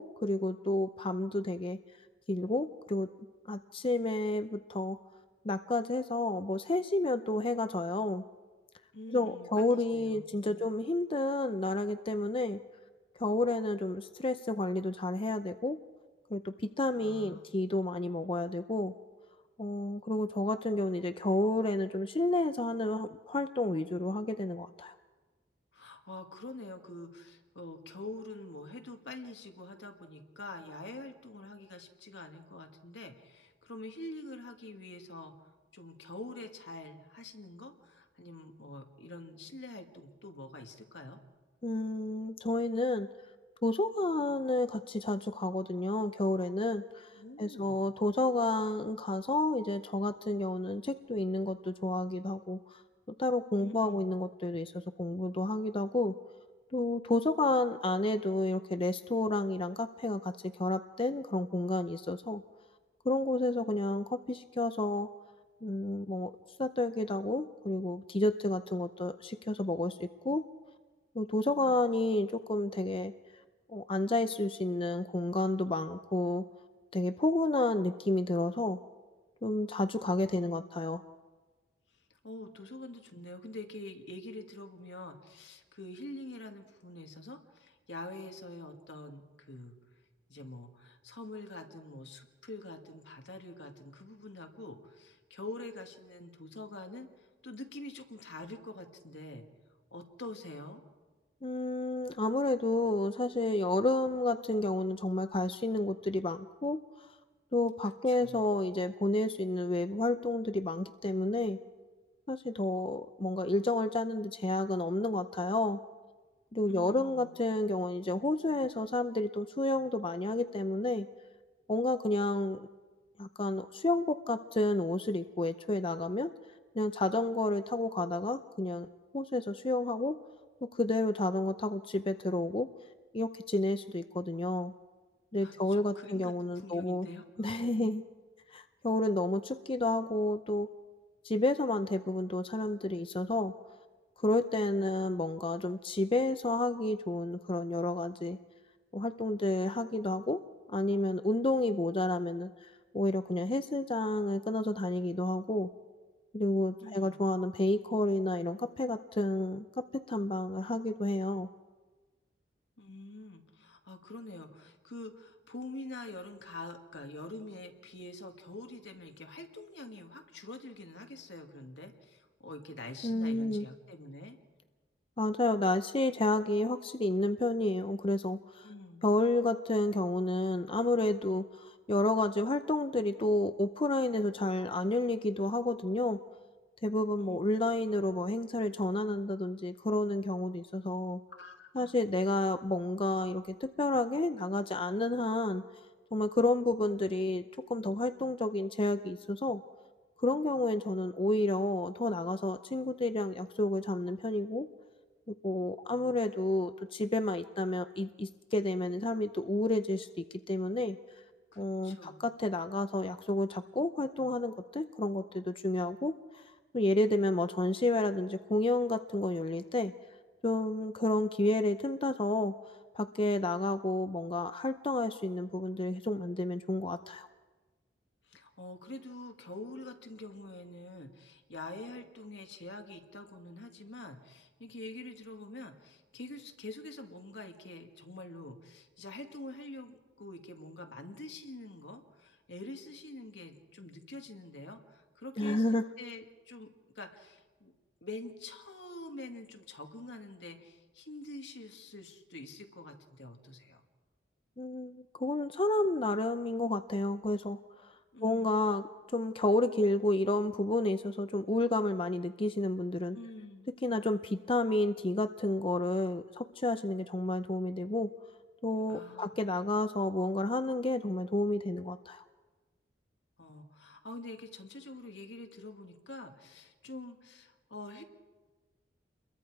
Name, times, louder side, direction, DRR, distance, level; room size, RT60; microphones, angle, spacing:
voice 1, 0.0-1.8 2.3-3.1 3.5-5.0 5.4-8.2 9.1-12.6 13.2-15.8 16.3-18.9 19.6-24.9 41.6-43.1 43.6-52.8 53.2-54.7 55.0-56.1 56.7-62.4 63.0-65.1 65.6-66.3 66.6-70.4 71.1-73.1 73.7-76.4 76.9-78.8 79.4-81.0 101.4-106.8 107.5-111.6 112.3-115.8 116.5-121.1 121.7-122.7 123.2-126.3 126.7-128.9 129.1-130.2 130.7-132.7 133.1-134.7 135.3-137.1 137.4-138.0 138.5-140.7 141.2-143.5 144.2-148.4 148.9-150.4 150.7-155.7 156.3-159.7 159.9-161.5 173.0-173.7 175.2-178.7 179.0-186.2 186.8-191.2 191.7-195.6 196.1-197.4 197.7-199.6 200.2-204.7 205.4-211.0 211.6-216.4 216.7-219.9 220.4-222.5 222.9-227.3 245.4-245.8 254.6-257.9 258.2-258.8 259.1-263.2 263.8-268.1 268.6-272.2, left 2 dB, 30° left, 10 dB, 0.6 m, -31 dB
voice 2, 8.9-10.7 16.9-17.5 25.7-35.3 35.7-41.2 44.2-44.4 47.2-47.8 53.6-54.1 71.6-71.8 80.4-80.8 82.2-89.8 90.3-99.5 99.9-100.8 108.1-108.4 116.7-117.4 135.4-138.0 156.8-157.2 162.8-174.4 178.6-179.0 187.2-187.4 191.3-192.0 211.5-212.2 228.3-245.7 246.0-246.7 247.0-247.7 248.0-253.8 258.1-258.5 263.1-263.7 268.9-269.3 273.4-278.0, left 2 dB, 80° left, 5 dB, 2.0 m, -46 dB
29.5 x 22.0 x 4.8 m, 1.3 s
head